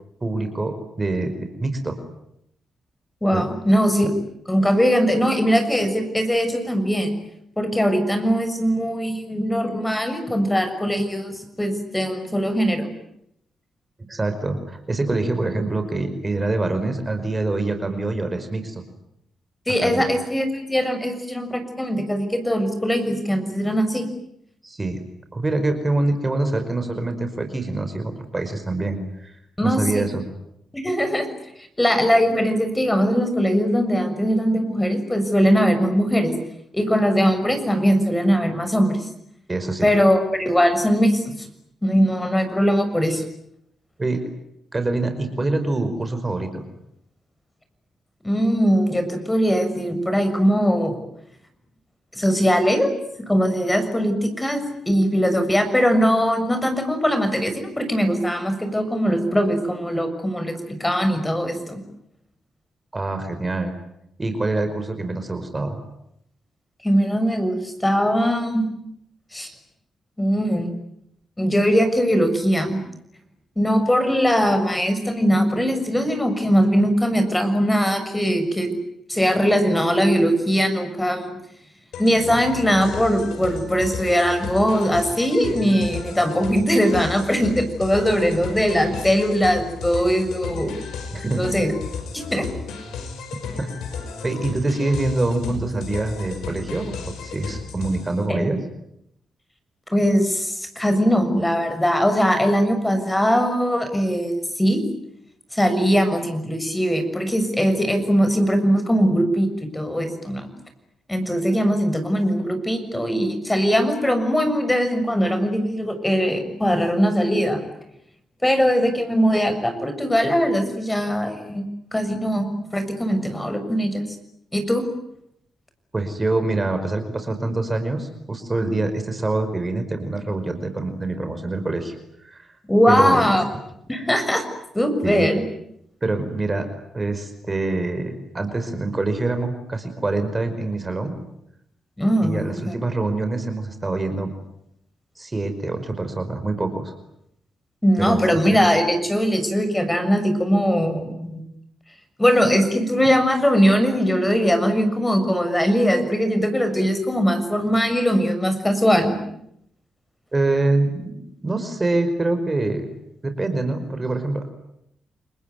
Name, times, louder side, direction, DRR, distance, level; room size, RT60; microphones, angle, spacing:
voice 1, 0.2-2.0 3.3-3.5 14.1-18.8 19.8-20.1 24.6-25.0 25.3-30.2 39.5-39.9 44.0-44.2 44.7-46.6 62.9-63.7 64.2-65.8 91.1-91.4 93.6-93.7 94.2-96.9 97.2-98.6 125.9-132.5 132.9-133.4 135.0-135.3 136.0-136.7 136.9-141.1 142.2-144.3 145.2-146.9 148.0-148.2 160.3-162.9 163.2-164.5, right 2 dB, 25° right, 7 dB, 5.2 m, -25 dB
voice 2, 3.2-4.1 4.5-7.1 7.6-12.9 19.7-24.1 29.6-30.0 30.7-31.3 31.8-36.3 36.7-39.0 39.8-41.5 41.8-43.2 48.2-51.0 52.1-52.9 53.2-54.6 54.9-61.8 66.8-68.6 69.3-69.5 70.2-70.7 71.4-72.8 73.6-78.7 79.1-81.3 82.0-90.7 91.4-91.7 92.3-92.5 98.3-98.5 99.9-104.8 105.5-110.5 111.1-117.6 118.4-124.0 124.5-124.9 132.6-133.4 133.9-134.4 134.7-135.4 142.0-142.7 147.8-151.4 152.2-159.2, equal, 15° left, 8 dB, 6.7 m, -20 dB
sound 1, 81.9-98.2, left 5 dB, 85° left, 5.6 m, -34 dB
29.5 x 21.0 x 9.5 m, 0.77 s
cardioid pair, 65°, 0 cm